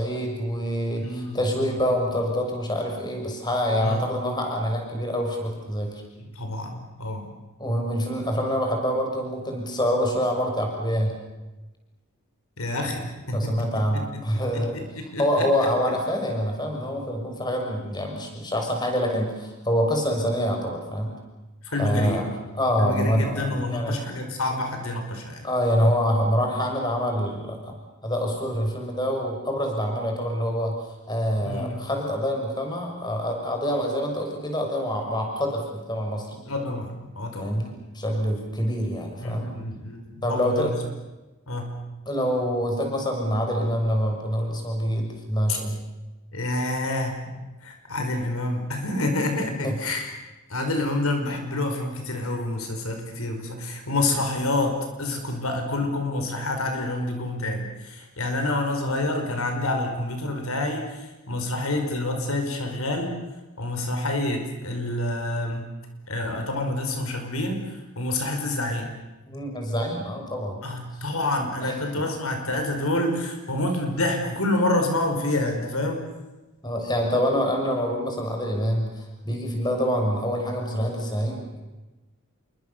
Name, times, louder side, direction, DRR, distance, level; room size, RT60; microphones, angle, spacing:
voice 1, 0.0-6.0 7.6-11.2 13.3-21.2 21.8-22.3 22.5-24.0 25.4-27.7 28.0-36.3 37.4-39.5 40.2-40.7 42.1-45.8 49.6-49.8 69.3-70.6 71.6-71.8 76.6-81.6, equal, 20° left, 2 dB, 6.2 m, -26 dB
voice 2, 1.0-1.4 1.6-1.7 3.8-4.0 6.3-7.3 12.6-13.5 14.3-15.4 21.6-22.2 22.8-25.4 31.4-31.8 36.4-37.6 39.2-40.7 41.5-41.7 45.5-45.6 46.3-47.2 47.6-50.1 50.5-63.1 63.6-65.7 66.1-69.0 70.6-76.0, left 2 dB, 75° left, 4 dB, 5.4 m, -28 dB
28.5 x 24.0 x 7.0 m, 1.1 s
head